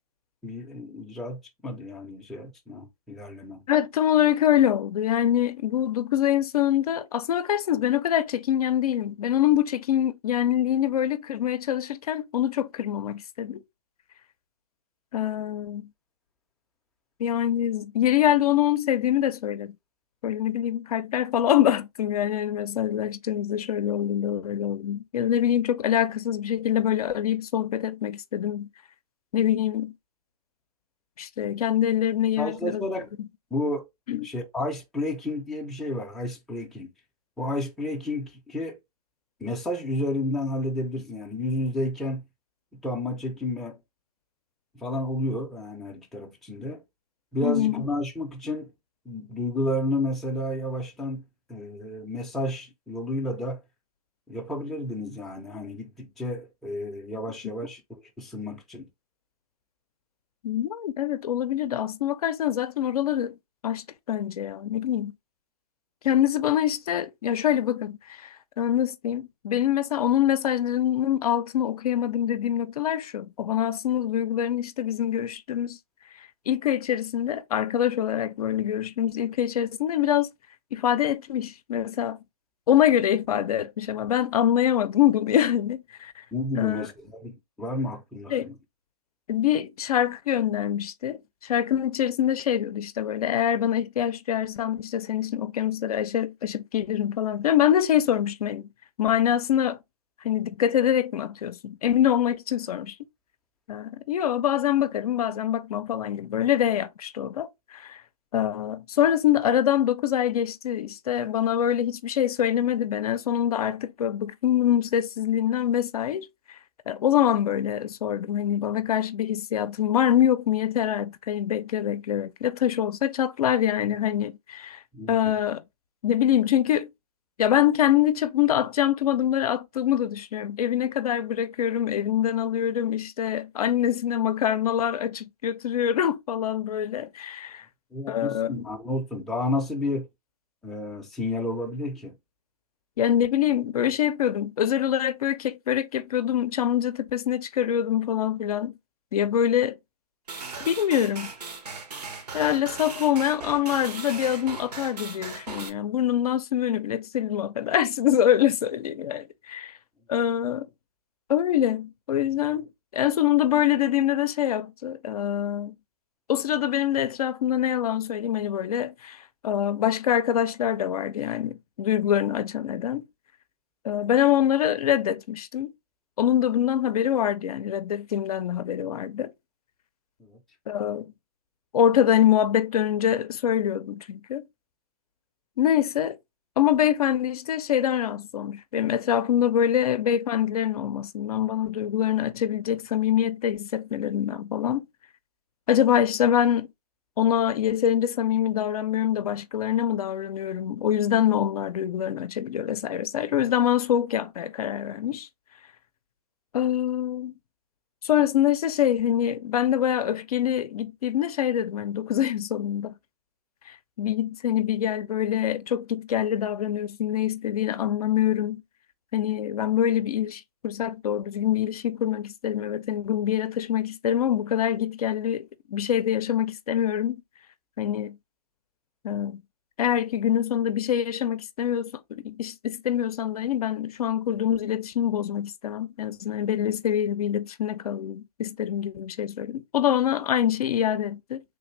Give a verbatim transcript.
Bir icraat çıkmadı yani şey açısından ilerleme. Evet, tam olarak öyle oldu. Yani bu dokuz ayın sonunda aslına bakarsanız ben o kadar çekingen değilim. Ben onun bu çekingenliğini böyle kırmaya çalışırken onu çok kırmamak istedim. Ee, yani yeri geldi ona onu sevdiğimi de söyledim. Böyle ne bileyim kalpler falan da attım yani hani mesajlaştığımızda şöyle olduğunda böyle oldum. Ya da ne bileyim çok alakasız bir şekilde böyle arayıp sohbet etmek istedim. Ne bileyim işte kendi ellerimle yemek Karşılaşarak bu şey ice breaking diye bir şey var. Ice breaking. Bu ice breaking'i mesaj üzerinden halledebilirsin. Yani yüz yüzeyken utanma, çekinme falan oluyor yani her iki taraf içinde. Birazcık onu aşmak için duygularını mesela yavaştan e, mesaj yoluyla da yapabilirdiniz yani. Hani gittikçe e, yavaş yavaş ısınmak için. Yani evet olabilirdi. Aslına bakarsanız zaten oraları açtık bence ya. Ne bileyim. Kendisi bana işte ya şöyle bakın. Nasıl diyeyim? Benim mesela onun mesajlarının altını okuyamadım dediğim noktalar şu. O bana aslında duygularını işte bizim görüştüğümüz ilk ay içerisinde arkadaş olarak böyle görüştüğümüz ilk ay içerisinde biraz ifade etmiş. Mesela ona göre ifade etmiş ama ben anlayamadım bunu yani. Ne gibi mesela? Var mı aklında? Şey, bir şarkı göndermişti. Şarkının içerisinde şey diyordu işte böyle eğer bana ihtiyaç duyarsan işte senin için okyanusları aşıp, aşıp gelirim falan filan. Ben de şey sormuştum hani manasına hani dikkat ederek mi atıyorsun? Emin olmak için sormuştum. Yok bazen bakarım bazen bakmam falan gibi böyle V yapmıştı o da. Sonrasında aradan dokuz ay geçti işte bana böyle hiçbir şey söylemedi. Ben en sonunda artık böyle bıktım bunun sessizliğinden vesaire. O zaman böyle sordum hani bana karşı bir hissiyatım var mı yok mu yeter artık hani bekle bekle bekle taş olsa çatlar yani hani e, ne bileyim çünkü ya ben kendi çapımda atacağım tüm adımları attığımı da düşünüyorum. Evine kadar bırakıyorum, evinden alıyorum işte annesine makarnalar açıp götürüyorum falan böyle. Olsun, olsun. Daha nasıl bir e, sinyal olabilir ki? Yani ne bileyim böyle şey yapıyordum. Özel olarak böyle kek börek yapıyordum. Çamlıca Tepesi'ne çıkarıyordum falan filan. Diye böyle bilmiyorum. Herhalde saf olmayan anlardı da bir adım atardı diye düşünüyorum. Yani burnumdan sümüğünü bile sildim affedersiniz öyle söyleyeyim yani. Ee, öyle. O yüzden en sonunda böyle dediğimde de şey yaptı. Ee, o sırada benim de etrafımda ne yalan söyleyeyim hani böyle başka arkadaşlar da vardı yani duygularını açan eden. Ben ama onları reddetmiştim. Onun da bundan haberi vardı yani reddettiğimden de haberi vardı. Evet. Ortada hani muhabbet dönünce söylüyordum çünkü. Neyse ama beyefendi işte şeyden rahatsız olmuş. Benim etrafımda böyle beyefendilerin olmasından, bana duygularını açabilecek samimiyette hissetmelerinden falan. Acaba işte ben ona yeterince samimi davranmıyorum da başkalarına mı davranıyorum? O yüzden mi onlar duygularını açabiliyor vesaire vesaire. O yüzden bana soğuk yapmaya karar vermiş. Ee, sonrasında işte şey hani ben de bayağı öfkeli gittiğimde şey dedim hani dokuz ayın sonunda. Bir git hani bir gel böyle çok gitgelli davranıyorsun. Ne istediğini anlamıyorum. Hani ben böyle bir ilişki kursak doğru düzgün bir ilişki kurmak isterim. Evet hani bunu bir yere taşımak isterim ama bu kadar gitgelli bir şeyde yaşamak istemiyorum. Hani eğer ki günün sonunda bir şey yaşamak istemiyorsan, istemiyorsan da hani ben şu an kurduğumuz iletişimi bozmak istemem. En azından hani belli seviyeli bir iletişimde kalalım isterim gibi bir şey söyledim. O da bana aynı şeyi iade etti.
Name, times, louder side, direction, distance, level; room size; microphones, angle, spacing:
voice 1, 0.4-3.6 32.4-33.1 33.5-33.9 34.2-36.9 37.4-38.8 39.4-42.2 42.8-43.8 44.7-46.8 47.3-48.7 49.1-51.2 51.5-53.6 54.3-58.9 86.3-88.6 124.9-125.3 137.9-140.1 140.6-142.1 180.2-180.4, left 1 dB, ahead, 0.4 m, -31 dB
voice 2, 3.7-13.6 15.1-15.9 17.2-19.8 20.2-28.7 29.3-29.9 31.2-32.8 33.2-33.3 34.1-34.3 47.4-47.8 60.4-63.4 63.6-65.1 66.0-75.8 76.2-80.3 80.7-82.2 82.7-86.2 86.6-86.9 88.3-88.5 89.3-98.7 99.0-99.8 100.2-103.0 103.7-108.0 108.3-116.6 116.9-124.8 125.1-125.6 126.0-126.9 127.4-137.7 138.1-138.7 143.0-148.7 149.1-149.8 150.6-151.3 152.3-159.8 160.1-160.7 161.3-162.7 162.9-165.8 166.3-173.1 173.8-175.7 176.2-179.3 180.7-181.1 181.7-184.4 185.6-186.2 186.6-194.9 195.7-196.7 197.2-205.3 206.5-207.3 208.0-212.9 213.7-218.6 219.1-227.2 227.8-228.2 229.0-229.4 229.8-241.4, left 10 dB, 65° left, 0.5 m, -25 dB
sound 1, 150.3-155.7, right 4 dB, 80° right, 1.1 m, -38 dB
3.3 x 2.5 x 3.1 m
hypercardioid pair, 140°, 20 cm